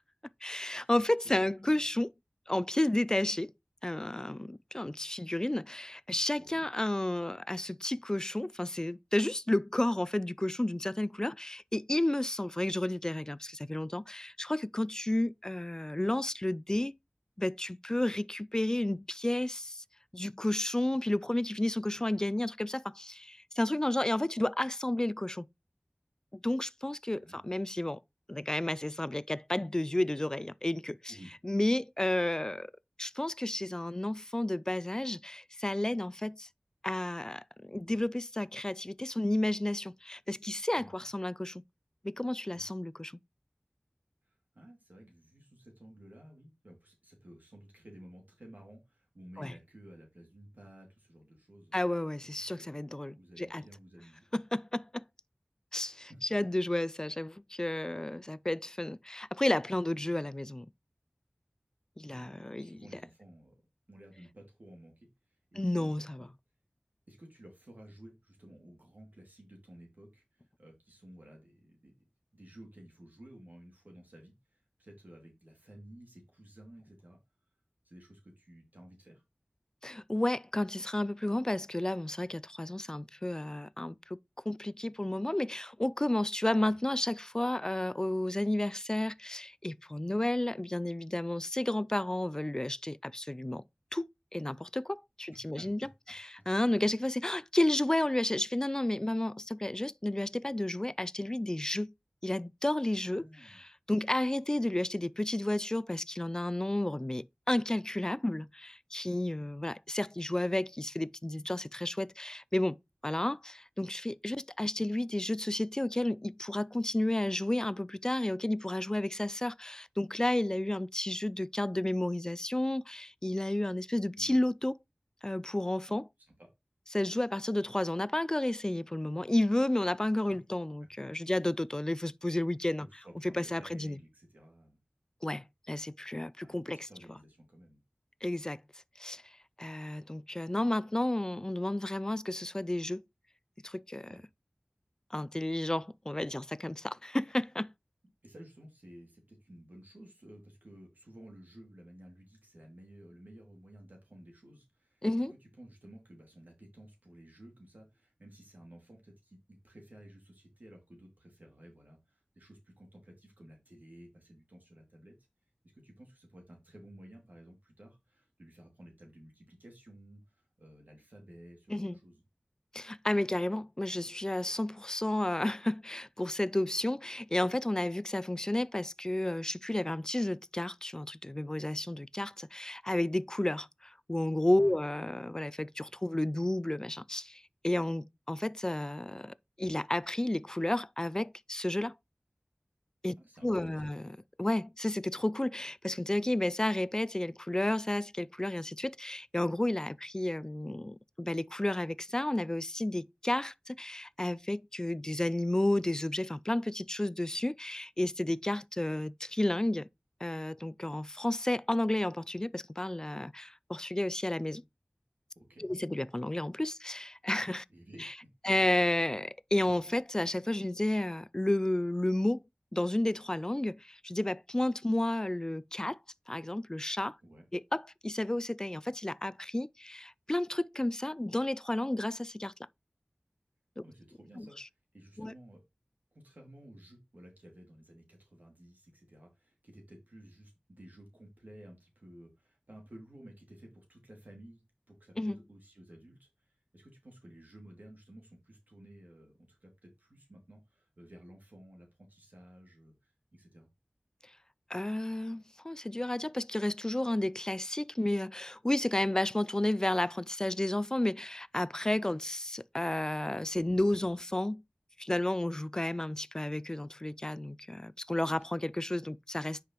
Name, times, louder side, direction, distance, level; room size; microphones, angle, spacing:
voice 1, 0.4-2.1 2.5-3.5 3.8-16.9 17.4-19.8 20.1-25.5 26.3-28.0 28.3-31.2 31.4-32.7 33.0-36.5 36.8-41.6 42.0-43.1 49.4-49.5 51.7-53.6 54.3-55.0 55.7-60.7 62.0-62.8 65.6-66.2 79.8-84.2 84.5-93.6 93.9-95.8 96.1-101.9 102.2-112.8 113.0-124.7 125.2-126.0 126.9-132.9 133.2-134.0 135.2-136.9 138.2-138.6 139.0-139.3 139.6-143.0 143.6-144.1 145.1-147.7 155.0-155.3 171.7-172.0 172.7-191.9 193.0-193.1 193.4-194.0 194.4-209.9 210.2-214.6 215.6-217.6 218.4-222.4 222.7-226.0 226.3-227.2 227.5-232.5 233.8-233.9 234.4-234.5 235.2-235.3 245.2-245.4 254.7-264.6 265.0-269.6, left 1 dB, 20° left, 0.3 m, -32 dB
voice 2, 1.3-1.8 6.4-6.7 22.1-22.2 27.2-27.6 31.1-31.3 40.8-40.9 42.5-42.7 44.3-51.8 52.5-52.8 53.1-54.3 56.1-56.2 62.1-63.6 63.9-65.1 65.5-65.9 66.2-66.3 67.1-72.1 72.3-77.2 77.8-79.2 86.6-86.7 95.3-96.1 103.1-103.6 124.2-124.4 125.9-126.0 126.4-126.5 131.1-131.4 132.8-134.8 136.4-137.8 144.1-144.2 148.2-155.3 155.6-165.2 165.7-172.2 184.6-184.7 193.2-193.9 215.4-215.6 217.7-218.5 227.2-227.4 233.8-234.6 234.9-235.6 236.1-244.6 244.9-253.7 268.3-268.5, right 1 dB, 75° right, 2.5 m, -54 dB
10.0 x 4.8 x 3.0 m
wide cardioid pair, 50°, 3 cm